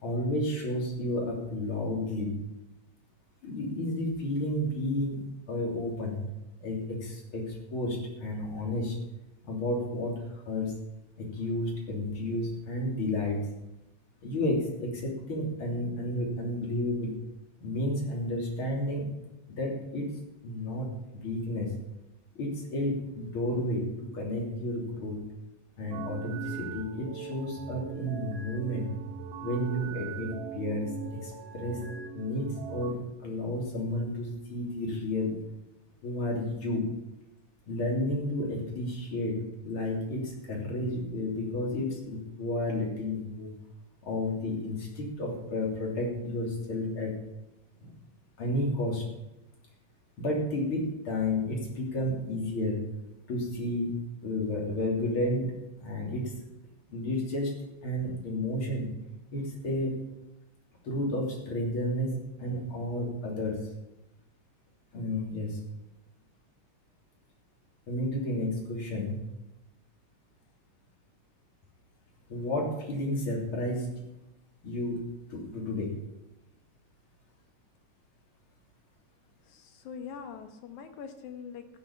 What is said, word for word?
always shows you up loudly. Is the feeling being uh, open, ex- exposed, and honest about what hurts, accused, confused, and delights. You ex- accepting un- un- unbelievable means understanding that it's not weakness, it's a doorway to connect your growth and authenticity. It shows up in movement when you admit fears, express needs, or allow someone to see the real who are you. Learning to appreciate like it's courage uh, because it's you are letting go of the instinct of uh, protect yourself at any cost. But the, with time, it's become easier to see uh, virulent, and it's it's just an emotion. It's a truth of strangeness and all others. Um, yes. Coming to the next question, what feeling surprised you to, to today? So yeah, so my question like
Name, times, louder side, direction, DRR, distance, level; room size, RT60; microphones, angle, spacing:
voice 1, 0.0-2.3 3.4-5.2 5.5-6.2 6.6-9.0 9.4-10.7 11.2-13.4 14.2-17.2 17.6-19.0 19.5-20.1 20.4-20.9 21.1-21.7 22.4-25.2 25.8-28.9 29.4-30.9 31.2-31.8 32.1-35.3 36.0-36.9 37.7-43.5 44.0-47.1 47.8-47.9 48.4-49.0 50.2-52.8 53.3-54.0 54.2-55.5 55.8-56.3 56.9-57.5 57.8-58.9 59.3-60.1 60.8-63.6 64.9-65.6 67.9-69.2 72.3-73.9 74.6-75.9, left 1 dB, 45° left, -1 dB, 3.8 m, -31 dB
sound 1, 25.9-32.9, right 6 dB, 75° right, 2.9 m, -41 dB
voice 2, 79.5-81.7, left 6 dB, 90° left, 7 dB, 2.7 m, -43 dB
15.0 x 6.3 x 8.9 m, 0.94 s
omnidirectional pair, 3.3 m